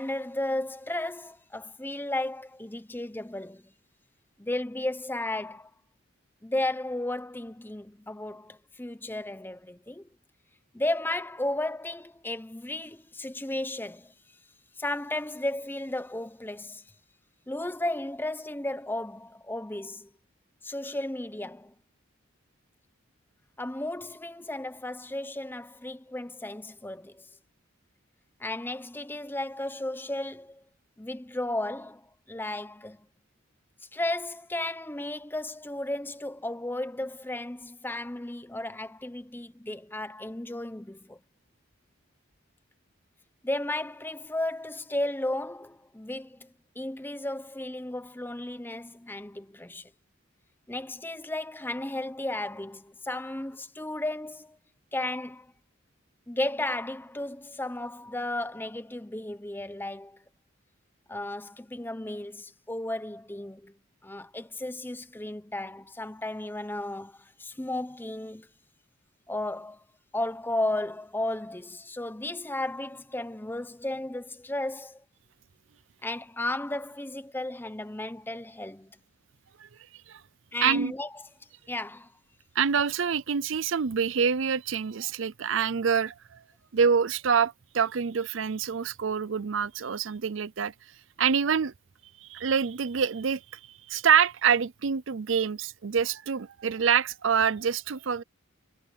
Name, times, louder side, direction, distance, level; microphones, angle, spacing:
voice 1, 0.0-3.7 4.4-5.7 6.4-10.1 10.7-14.1 14.8-16.8 17.5-20.1 20.6-21.7 23.6-27.3 28.4-30.6 31.0-33.1 33.9-41.2 43.4-49.9 50.7-54.6 54.9-55.5 56.3-60.2 61.1-63.7 64.0-68.5 69.3-69.8 70.1-75.0 76.0-79.0 80.5-81.3 81.7-82.1, left 1 dB, 10° left, 0.7 m, -34 dB
voice 2, 80.6-80.9 82.6-86.4 86.7-90.7 91.2-91.7 92.2-93.6 93.9-98.2, right 7 dB, 70° right, 0.5 m, -26 dB
head